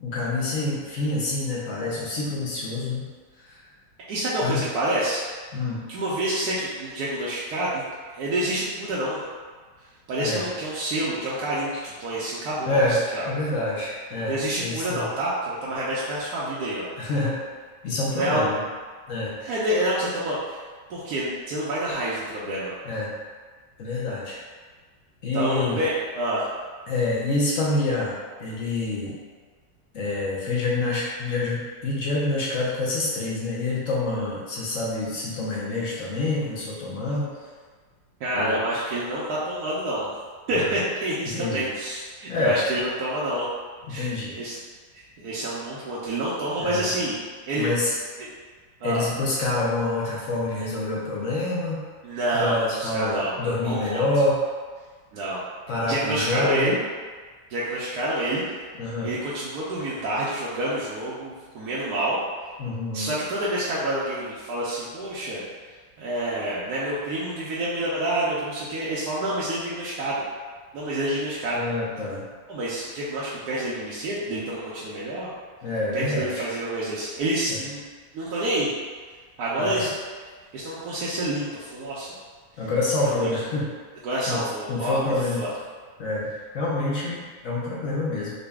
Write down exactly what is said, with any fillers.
Cara, esse fim assim, né? Parece um ciclo vicioso. E sabe uma coisa que parece? Hum, Que uma vez que você é diagnosticado, é, não existe cura não. Parece que é um, é. que é um selo, que é um carinho que te põe assim, acabou isso, É, é cara. verdade. Não É, tem existe cura isso não, também. tá? Então toma remédio pra sua vida aí, ó. Isso é um Não é problema. algo. É, É, é, é, você toma. Por quê? Você não vai dar raiva do problema. é, é verdade. Então, E, bem. Ah, é, e esse familiar, ele é, foi diagnosti- dia- diagnosticado com essas três, né? E ele toma, você sabe se toma remédio também, começou a tomar? cara, eu Ou, acho que ele não tá tomando, não. ah, Tem isso também. entendi. Eu acho que É, ele não toma, não. entendi. Esse, esse é um bom ponto. Ele não toma, mas É, assim, ele. mas eles Ah, buscaram uma outra forma de resolver o problema não, para, os caras para não. dormir Bom ponto. melhor, Não. parar com o Diagnosticaram jogo. ele, diagnosticaram ele, Aham, ele continua dormindo tarde, jogando o jogo, comendo mal. uhum, Só que toda vez que agora alguém fala assim, poxa, é, né, meu primo deveria melhorar, meu primo não sei o quê, eles falam, não, mas ele é diagnosticado. Não, mas ele é diagnosticado. ah, tá. Pô, mas o diagnóstico impede ele de vencer, dele ter uma rotina melhor, É impede ele de verdade. fazer coisas. Eles É, não estão nem aí. Agora eles é. eles estão com a consciência limpa. Falam, nossa, Agora salvou, né? realmente, agora Não, salvou. não foi um Ó, problema. ufa. É, realmente é um problema mesmo.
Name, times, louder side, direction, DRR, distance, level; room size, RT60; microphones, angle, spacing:
voice 1, 0.0-3.1 4.4-4.6 5.5-5.8 10.2-10.5 12.7-13.0 13.2-15.1 17.0-17.4 17.8-18.6 19.1-19.3 22.8-23.1 23.8-24.4 25.2-25.8 26.9-28.1 28.4-29.1 29.9-37.3 38.3-38.6 40.5-40.8 41.3-41.7 42.3-42.6 43.9-44.4 46.6-46.8 47.6-48.0 48.8-51.8 52.3-54.4 55.7-56.7 58.8-59.1 62.6-63.1 65.2-65.3 71.5-72.2 75.6-76.5 77.5-77.6 79.6-79.9 82.6-83.7 84.3-84.4 84.7-85.4 86.0-86.3 86.5-88.3, left 2 dB, 60° left, -5 dB, 0.9 m, -27 dB
voice 2, 4.1-5.2 5.9-7.8 8.1-9.2 10.1-13.2 14.2-16.9 18.1-18.5 19.4-20.6 20.9-22.7 25.3-26.5 38.2-40.1 40.5-43.5 43.9-44.6 44.9-47.2 47.5-47.7 48.2-48.3 48.8-49.0 52.0-53.3 53.6-54.1 55.1-55.4 55.9-56.8 57.5-58.4 59.0-62.2 62.9-65.4 66.0-70.2 70.7-71.6 72.5-75.3 75.9-77.8 78.1-78.7 79.4-79.9 80.5-82.1 83.0-83.3 84.0-85.5, right 1 dB, 70° right, -8 dB, 1.1 m, -28 dB
3.9 x 2.2 x 3.4 m, 1.5 s
omnidirectional pair, 1.9 m